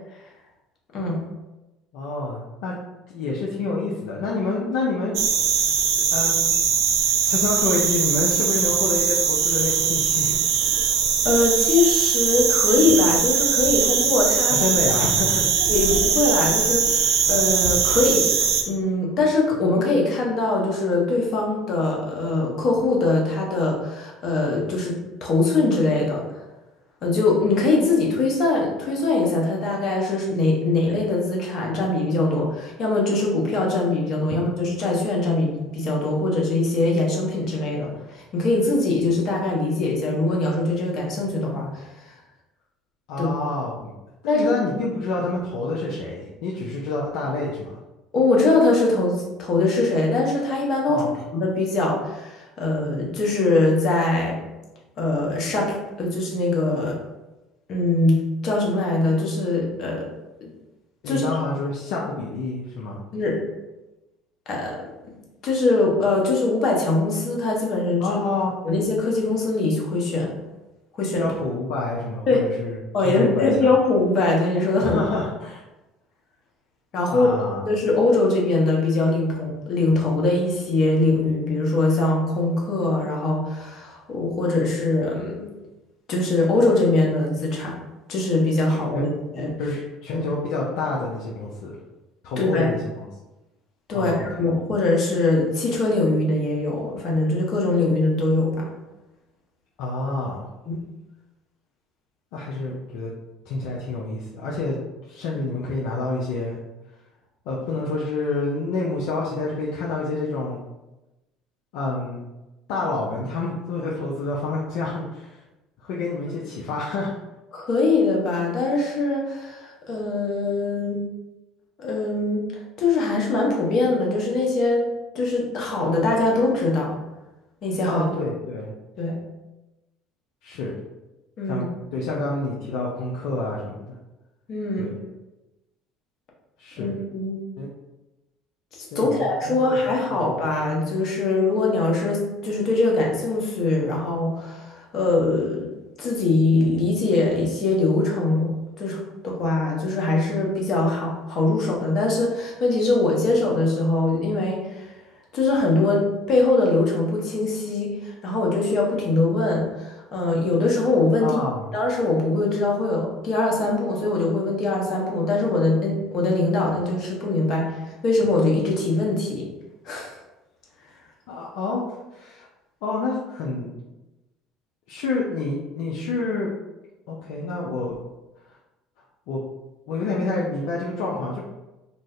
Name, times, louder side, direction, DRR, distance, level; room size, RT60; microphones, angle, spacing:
voice 1, 1.9-2.7 3.1-5.2 6.1-6.4 7.3-10.4 14.5-15.5 43.1-43.9 44.2-47.8 50.9-51.1 61.0-63.0 68.0-68.5 71.2-72.8 73.0-73.7 74.8-75.6 77.1-77.6 88.7-89.1 89.6-91.8 92.2-93.1 93.9-94.2 99.8-100.5 102.3-103.1 103.5-104.8 105.1-106.6 107.5-110.6 111.7-112.2 112.7-115.4 115.8-117.1 127.9-128.7 130.4-130.8 131.5-131.6 131.9-134.0 134.7-134.9 136.6-136.9 137.6-137.7 138.9-139.7 140.1-140.2 161.2-161.7 171.3-171.8 172.1-172.5 172.8-173.7 174.9-176.5 177.1-178.0 179.3-179.4 179.9-181.4, left 3 dB, 70° left, -4 dB, 0.4 m, -28 dB
sound 1, 5.1-18.6, right 7 dB, 70° right, 0.3 m, -21 dB
voice 2, 11.2-14.6 15.7-18.3 18.7-26.2 27.0-41.9 43.2-43.3 44.3-44.5 48.1-51.1 51.3-54.4 55.0-57.0 57.7-60.0 60.4-60.5 61.1-61.3 63.1-63.4 64.5-64.8 65.4-68.2 68.6-70.3 70.9-71.3 72.3-72.4 72.9-75.0 76.9-77.3 77.7-85.5 86.1-87.8 88.1-89.5 90.1-90.2 92.4-92.7 93.9-98.7 100.7-100.8 117.5-121.0 121.8-122.4 122.8-124.8 125.1-126.9 127.6-128.0 129.0-129.1 131.4-131.7 134.5-134.9 136.8-137.4 138.7-145.7 146.0-154.9 155.3-161.4 161.7-169.5 169.8-170.1, left 2 dB, 55° left, -2 dB, 0.9 m, -22 dB
2.6 x 2.4 x 3.2 m, 1.0 s
hypercardioid pair, 65°, 0 cm